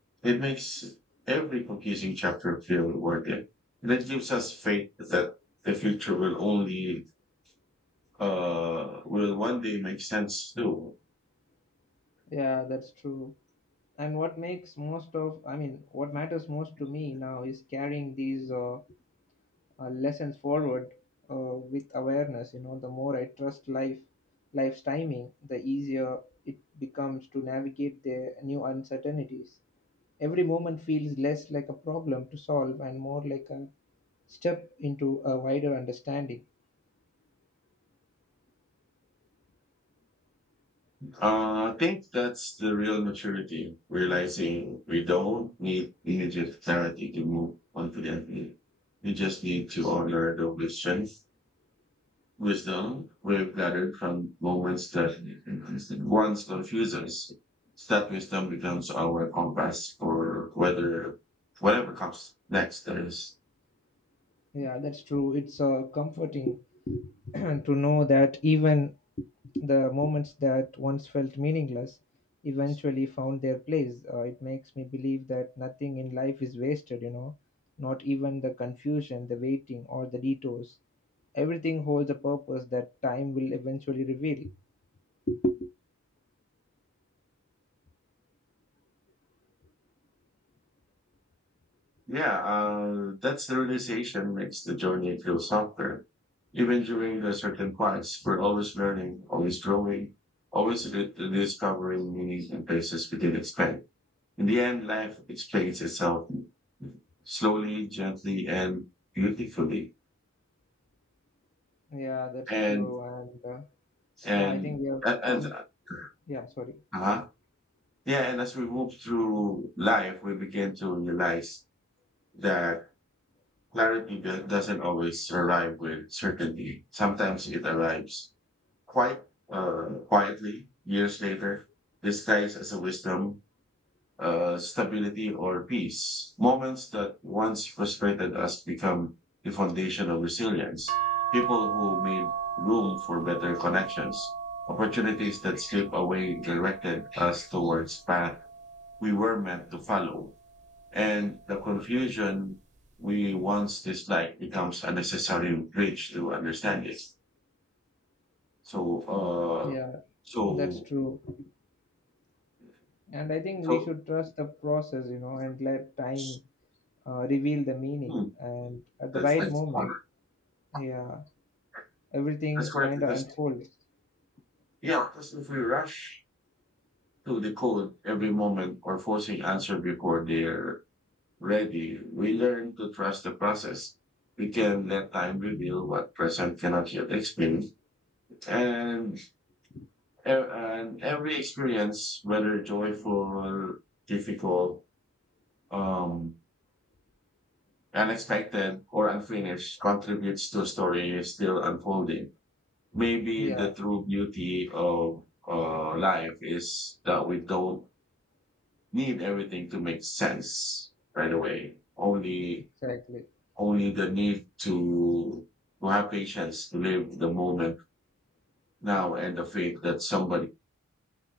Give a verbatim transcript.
It makes every confusing chapter feel worth it. And it gives us faith that the future will only, uh, will one day make sense too. Yeah, that's true. And what makes most of, I mean, what matters most to me now is carrying these uh, uh, lessons forward uh, with awareness. You know, the more I trust life, life's timing, the easier it becomes to navigate the new uncertainties. Every moment feels less like a problem to solve and more like a step into a wider understanding. Uh, I think that's the real maturity, realizing we don't need immediate clarity to move confidently. We just need to honor the wisdom, wisdom we've gathered from moments that once confuse us. That wisdom becomes our compass for whether whatever comes next. That is. Yeah, that's true. It's uh, comforting to know that even the moments that once felt meaningless eventually found their place. Uh, it makes me believe that nothing in life is wasted, you know, not even the confusion, the waiting, or the detours. Everything holds a purpose that time will eventually reveal. Yeah, uh, that's the realization makes the journey feel softer. Even during the certain parts, we're always learning, always growing, always re- discovering meaning and places we didn't expect. In the end, life explains itself slowly, gently, and beautifully. Yeah, that's And true. And uh, yeah, I think and we have and, and come. Yeah, sorry. uh yeah, and as we move through life, we begin to realize that clarity do- doesn't always arrive with certainty. Sometimes it arrives quite uh, quietly years later, disguised as a wisdom, uh, stability, or peace. Moments that once frustrated us become the foundation of resilience. People who made room for better connections, opportunities that slip away directed us towards path we were meant to follow. And the confusion we once disliked becomes a necessary bridge to understand it. So, uh, Yeah, that's so, true. And I think we so, should trust the process, you know, and let time uh, reveal the meaning. hmm, And at the that's right that's moment, yeah, that's everything correct kind of because unfolds. yeah, because if we rush to decode every moment or forcing answer before they're ready, we learn to trust the process. We can let time reveal what present cannot yet explain, and E- and every experience, whether joyful, difficult, um, unexpected, or unfinished, contributes to a story still unfolding. Maybe Yeah, the true beauty of uh, life is that we don't need everything to make sense right away. Only, exactly. only the need to to have patience to live the moment now and the faith that somebody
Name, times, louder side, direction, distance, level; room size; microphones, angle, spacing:
voice 1, 0.2-0.9 1.3-3.4 3.8-5.3 5.6-7.0 8.2-10.9 41.0-48.5 49.0-51.2 52.4-57.3 57.8-61.1 61.6-63.3 92.1-96.0 96.5-100.1 100.5-103.8 104.4-106.4 106.8-106.9 107.3-108.8 109.1-109.9 112.5-112.9 114.2-114.7 115.0-116.1 116.9-117.3 118.1-121.6 122.3-122.9 123.7-128.3 128.9-129.2 129.5-131.6 132.0-133.3 134.2-139.1 139.4-141.0 141.3-142.3 142.6-144.3 144.7-148.4 149.0-150.3 150.9-152.5 153.0-157.1 158.7-159.7 160.3-160.8 163.7-163.9 166.2-166.3 168.0-168.3 169.1-169.5 169.7-170.0 171.7-171.8 172.6-173.2 174.8-176.2 177.2-180.8 181.4-183.9 184.4-187.7 188.4-189.3 190.2-193.8 194.1-194.8 195.7-196.3 197.9-202.3 202.9-207.8 208.9-210.9 211.1-212.6 213.6-215.4 215.8-217.7 218.8-220.5, left 2 dB, ahead, 1.3 m, -29 dB
voice 2, 12.3-13.3 14.0-18.8 19.8-21.0 21.3-24.0 24.5-29.6 30.2-33.7 34.3-36.4 64.5-66.6 66.9-69.3 69.5-72.0 72.4-77.3 77.8-80.8 81.3-84.5 85.3-85.7 111.9-113.6 114.3-115.5 116.3-116.8 159.6-160.0 160.5-161.3 163.1-166.4 167.1-169.9 170.7-171.2 172.1-173.7 185.5-186.0 189.7-189.9 203.4-203.8 212.8-213.3, left 2 dB, 35° left, 0.4 m, -31 dB
sound 1, 140.9-147.5 148.1-149.5 150.8-151.2 151.5-151.6, right 9 dB, 35° right, 0.6 m, -34 dB
5.6 x 2.3 x 2.6 m
head